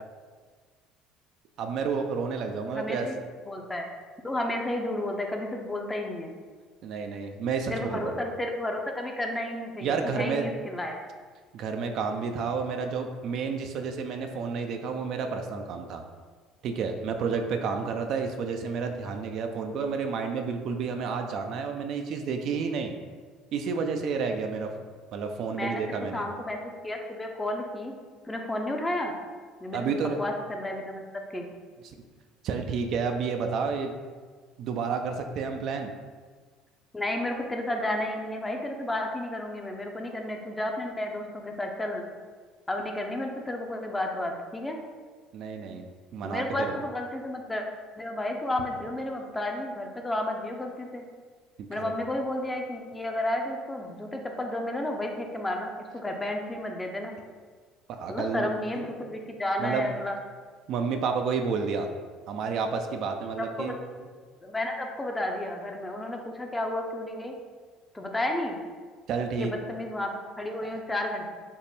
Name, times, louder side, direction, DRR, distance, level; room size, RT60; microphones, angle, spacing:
voice 1, 1.6-3.1 6.8-8.2 9.8-10.5 11.5-16.0 16.6-22.9 23.5-24.7 25.1-26.2 29.7-30.2 31.8-31.9 32.4-33.9 34.6-35.9 45.3-45.8 46.1-46.7 51.7-51.9 57.9-58.5 58.7-58.9 59.6-59.9 60.7-61.9 62.3-63.8 69.1-69.5, right 5 dB, 60° right, 5 dB, 0.3 m, -30 dB
voice 2, 2.7-3.2 3.4-3.9 4.2-6.3 7.7-11.0 25.6-27.9 28.2-29.1 29.6-31.0 31.3-31.5 36.9-42.1 42.7-44.8 46.2-47.6 48.0-51.0 51.7-57.1 58.1-60.2 63.4-63.7 64.4-67.3 67.9-68.6 69.4-71.3, left 1 dB, 15° left, 2 dB, 0.5 m, -32 dB
3.5 x 2.1 x 4.0 m, 1.5 s
supercardioid pair, 75°, 0 cm